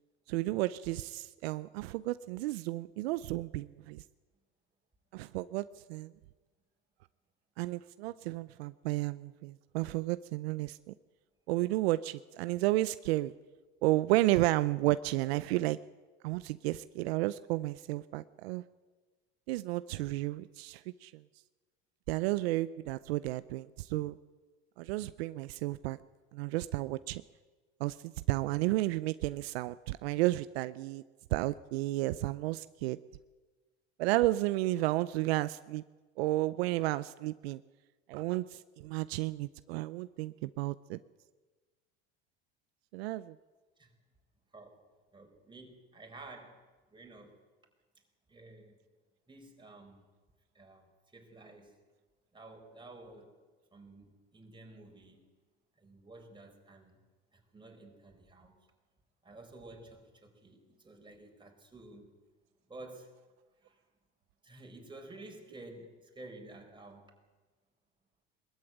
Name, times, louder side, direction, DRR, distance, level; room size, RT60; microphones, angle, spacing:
voice 1, 0.3-4.0 5.1-6.1 7.6-10.9 11.5-13.3 13.8-15.8 16.2-18.6 19.5-21.2 22.1-24.2 24.8-26.0 26.3-27.2 27.8-31.0 31.3-33.0 34.0-35.8 36.2-37.6 38.1-41.0 42.9-43.3, right 17 dB, 80° right, 15 dB, 0.6 m, -32 dB
voice 2, 45.1-46.6 46.9-47.4 48.3-48.8 49.3-50.1 50.5-51.8 52.3-53.3 53.7-55.3 55.8-57.0 57.3-58.6 59.2-62.1 62.7-63.1 63.6-63.8 64.4-67.1, right 2 dB, 15° right, 3 dB, 4.5 m, -52 dB
21.5 x 13.5 x 9.1 m, 1.3 s
supercardioid pair, 100°, 30 cm